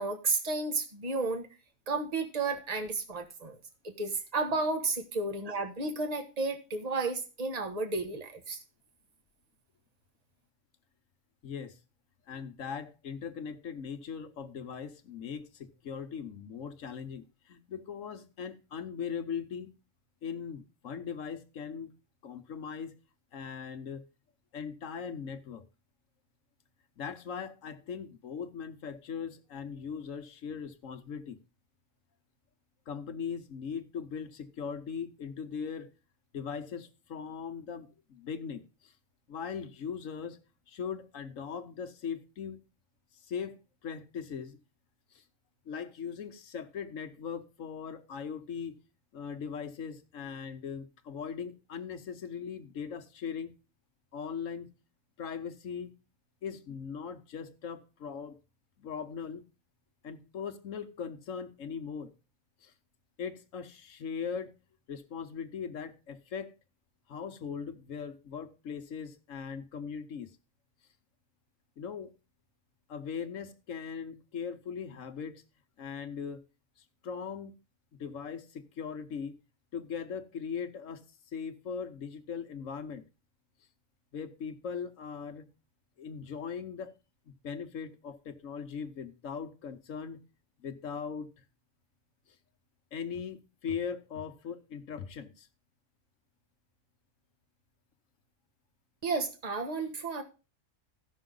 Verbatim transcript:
extends beyond computer and smartphones. It is about securing every connected device in our daily lives. Yes, and that interconnected nature of device makes security more challenging because an unbearability in one device can compromise an entire network. That's why I think both manufacturers and users share responsibility. Companies need to build security into their devices from the beginning, while users should adopt the safety safe practices like using separate network for IoT uh, devices and uh, avoiding unnecessarily data sharing. Online privacy is not just a pro- problem and personal concern anymore. It's a shared responsibility that affect household, where workplaces and communities. You know, awareness can carefully habits and uh, strong device security together create a safer digital environment where people are enjoying the benefit of technology without concern, without any fear of interruptions. Yes, I want to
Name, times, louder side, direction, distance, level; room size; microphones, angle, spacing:
voice 1, 0.0-1.5 1.9-3.6 3.8-8.6 99.0-100.2, right 3 dB, 30° right, 1.4 m, -32 dB
voice 2, 11.4-11.8 12.3-19.7 20.2-21.9 22.2-22.9 23.3-24.0 24.5-25.7 27.0-31.4 32.9-35.9 36.3-38.9 39.3-40.4 40.7-42.6 43.2-44.6 45.1-45.2 45.7-48.8 49.1-53.5 54.1-54.7 55.2-55.9 56.4-58.4 58.8-59.4 60.0-62.1 62.6-62.7 63.2-64.5 64.9-66.5 67.1-70.3 71.8-72.1 72.9-75.4 75.8-76.4 77.0-77.5 78.0-79.3 79.7-81.0 81.3-83.0 84.1-85.5 86.0-86.9 87.3-90.2 90.6-91.3 92.9-95.5, left 6 dB, 65° left, 1.3 m, -39 dB
15.5 x 6.3 x 3.8 m
omnidirectional pair, 1.5 m